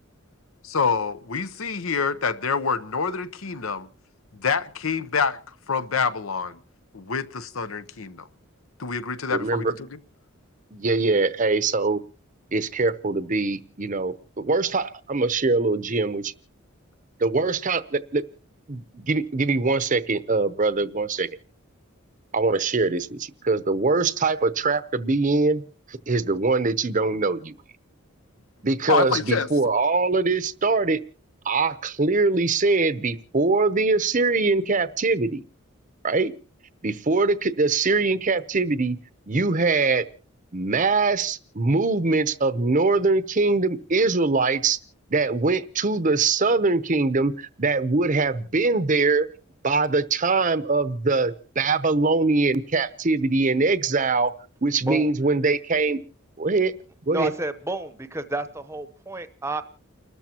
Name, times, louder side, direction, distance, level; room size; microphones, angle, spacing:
voice 1, 0.6-3.9 4.3-6.6 6.9-8.3 8.8-10.0 28.9-29.5, left 5 dB, 75° left, 0.9 m, -26 dB
voice 2, 9.3-9.7 10.7-12.0 12.5-16.3 17.2-18.2 18.7-21.3 22.3-25.6 25.9-27.5 28.6-31.0 31.4-35.4 36.0-36.3 36.8-39.0 39.3-40.1 40.5-44.8 45.1-49.3 49.6-54.3 54.6-56.0 56.4-56.7 57.1-57.3, right 3 dB, 35° right, 0.8 m, -22 dB
voice 3, 54.8-55.1 57.1-59.6, right 2 dB, 15° right, 0.9 m, -30 dB
30.0 x 13.5 x 2.9 m
head